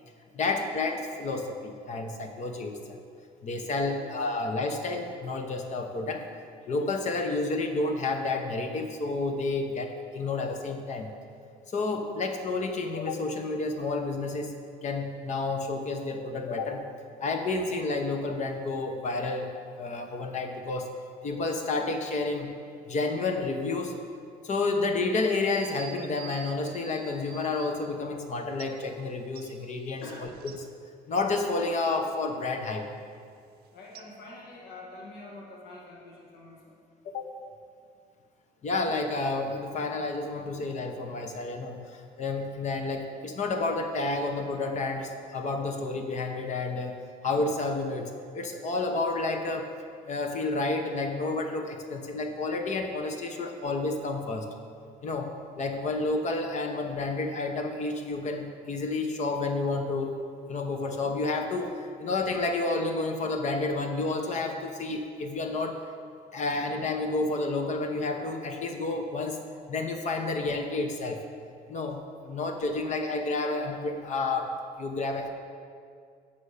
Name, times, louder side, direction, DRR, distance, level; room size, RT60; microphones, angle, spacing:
voice 1, 0.3-3.0 3.4-6.3 6.7-11.1 11.7-14.5 14.8-16.8 17.2-19.5 19.8-20.9 21.2-22.5 22.9-23.9 24.4-30.6 31.1-32.9 37.0-37.3 38.6-47.0 47.2-49.7 50.1-54.5 55.0-60.1 60.5-65.9 66.3-69.4 69.7-71.2 71.7-75.3, left 3 dB, 45° left, 5 dB, 1.0 m, -30 dB
sound 1, 25.5-27.7 28.6-28.7 29.3-30.6 33.9-34.0, right 8 dB, 65° right, 0.8 m, -46 dB
voice 2, 30.0-30.3 33.7-36.7, left 2 dB, 65° left, -2 dB, 1.5 m, -45 dB
8.0 x 5.7 x 6.5 m, 2.3 s
cardioid pair, 110°, 17 cm